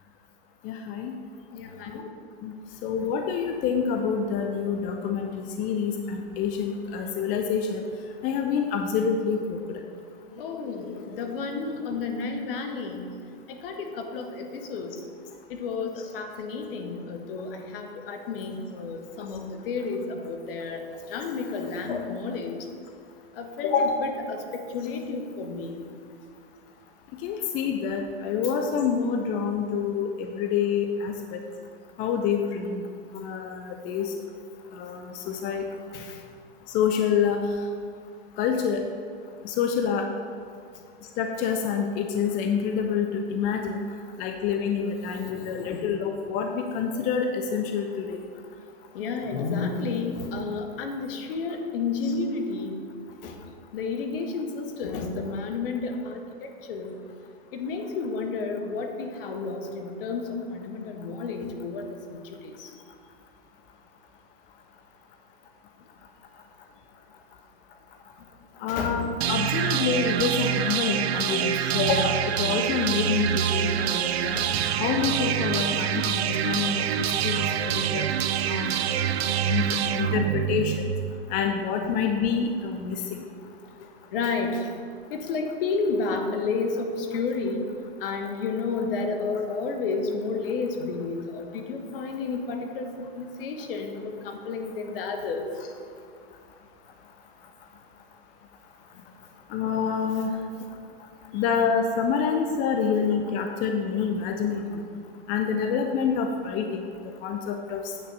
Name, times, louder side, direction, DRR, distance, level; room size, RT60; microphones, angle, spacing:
voice 1, 0.6-1.1 1.9-2.0 2.4-2.5 2.8-7.8 8.2-9.8 23.6-24.0 27.2-31.4 32.0-32.8 33.1-34.2 34.7-35.6 36.7-37.4 38.4-38.8 39.4-40.1 41.2-43.8 44.2-48.2 52.0-52.1 68.6-74.4 74.8-78.1 78.4-80.8 81.3-83.3 99.5-100.3 101.3-104.9 105.3-107.8, left 6 dB, 25° left, 4 dB, 0.4 m, -27 dB
voice 2, 1.5-2.0 10.4-13.0 13.6-14.9 15.6-20.8 21.1-22.6 23.4-25.8 35.9-36.0 45.4-45.7 48.9-52.7 53.2-53.3 53.7-56.2 56.7-56.9 57.5-61.8 62.6-62.7 68.7-69.0 74.3-74.5 81.8-81.9 84.1-84.6 85.1-87.6 88.0-95.5, left 4 dB, 60° left, 4 dB, 1.2 m, -31 dB
sound 1, 69.2-81.2, right 10 dB, 75° right, 0.5 m, -26 dB
8.8 x 4.0 x 6.0 m, 2.3 s
hypercardioid pair, 130°, 32 cm